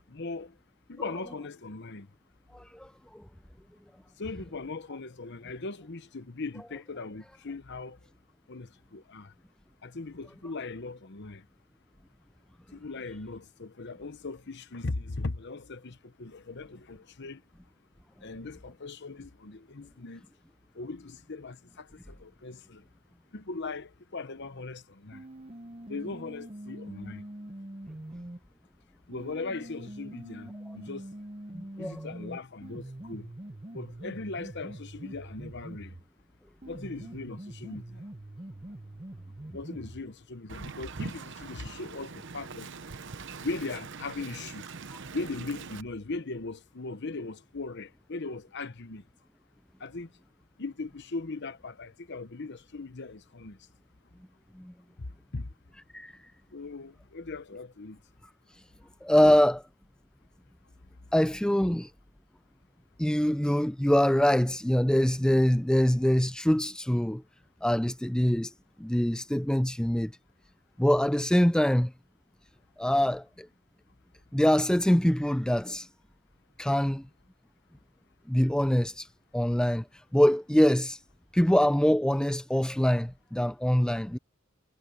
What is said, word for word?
More people are not honest online. So many people are not honest online. I just wish there could be a detector that will be showing how honest people are. I think because people lie a lot online. People lie a lot so for their own selfish reasons or for their own selfish purpose, for them to portray and this perfectionist on the internet, for we to see them as a certain set of person. People lie, people are never honest online. There is no honesty online. But whatever you see on social media, you just use it and laugh and just go. But every lifestyle on social media are never real. Nothing is real on social media. Nothing is real on social media because if it is true, they should show us the fact of where they are having issues, where they make the noise, where there was flaws, where there was quarrel, where there was argument. I think if they could show me that part, I think I would believe that social media is honest. So what do you have to add to it? Uh, I feel you you you are right. You know, there's there's there's there's truth to uh the sta- the, the statement you made, but at the same time, uh, there are certain people that can be honest online. But yes, people are more honest offline than online.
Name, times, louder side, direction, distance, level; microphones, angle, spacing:
voice 1, 0.1-0.5 0.9-2.1 4.2-8.0 8.5-9.3 9.8-11.4 12.7-17.4 18.2-20.2 20.7-22.8 23.3-25.2 25.9-27.2 29.1-31.1 31.8-33.3 33.7-35.9 36.6-38.0 39.5-42.7 43.4-44.6 45.1-49.0 49.8-50.1 50.6-53.6 55.3-55.5 56.5-58.0, left 3 dB, 55° left, 1.0 m, -39 dB
voice 2, 2.5-3.2 30.7-30.8 31.5-32.1 54.5-54.7 55.9-56.1 59.0-59.6 61.1-61.9 63.0-67.2 67.6-68.5 68.8-70.1 70.8-71.9 72.8-73.5 74.3-75.9 76.6-77.0 78.3-79.1 79.3-79.9 80.1-81.0 81.3-84.2, equal, 5° left, 0.5 m, -24 dB
sound 1, 25.1-28.4 29.1-36.1 36.6-40.1, right 1 dB, 25° right, 0.9 m, -44 dB
Wind, 40.5-45.8, right 4 dB, 60° right, 0.9 m, -42 dB
head